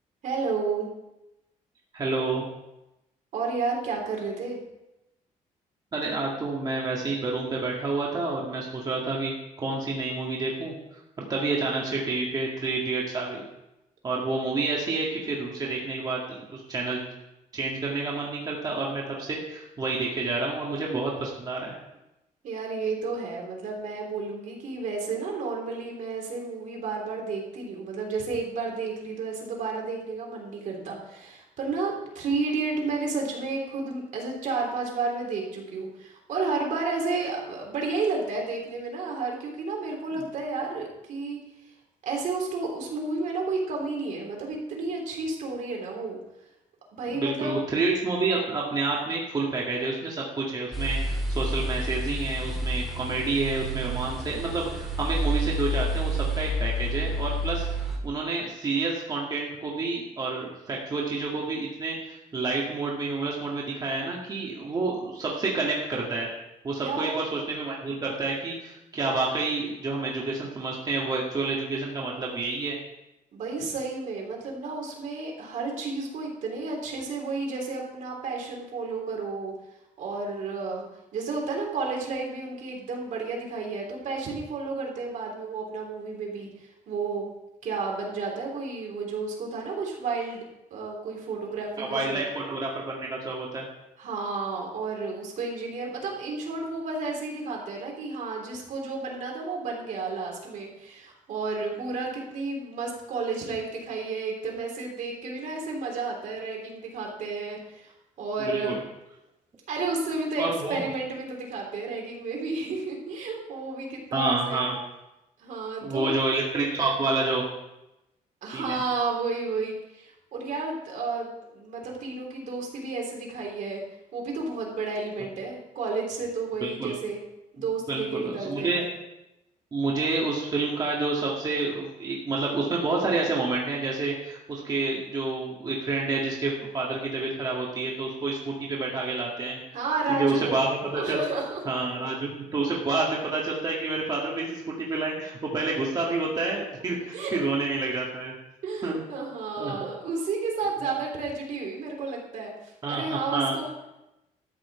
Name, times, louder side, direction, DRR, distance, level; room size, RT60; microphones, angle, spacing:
voice 1, 0.2-0.9 3.3-4.6 20.9-21.0 22.4-41.4 42.0-46.2 46.9-47.6 66.8-67.1 73.3-79.5 80.0-80.9 81.1-87.2 87.6-90.4 90.7-92.2 94.0-108.8 109.7-114.6 115.4-116.1 118.4-123.8 124.1-127.2 127.5-128.8 139.7-140.6 140.9-141.6 147.1-147.4 148.6-153.7, right 4 dB, 70° right, -1 dB, 3.6 m, -32 dB
voice 2, 1.9-2.4 5.9-11.0 11.3-13.4 14.0-17.0 17.5-21.7 47.1-66.3 66.6-72.8 91.8-93.6 108.4-108.8 110.4-110.8 114.1-114.8 115.8-117.4 118.5-118.8 126.6-126.9 127.9-128.8 129.7-139.6 140.1-141.2 141.7-148.3 148.8-149.0 149.6-149.9 152.8-153.5, right 3 dB, 30° right, -3 dB, 2.0 m, -29 dB
sound 1, 50.7-58.0, equal, ahead, 2.6 m, -29 dB
13.0 x 6.2 x 7.5 m, 0.93 s
cardioid pair, 160°, 14 cm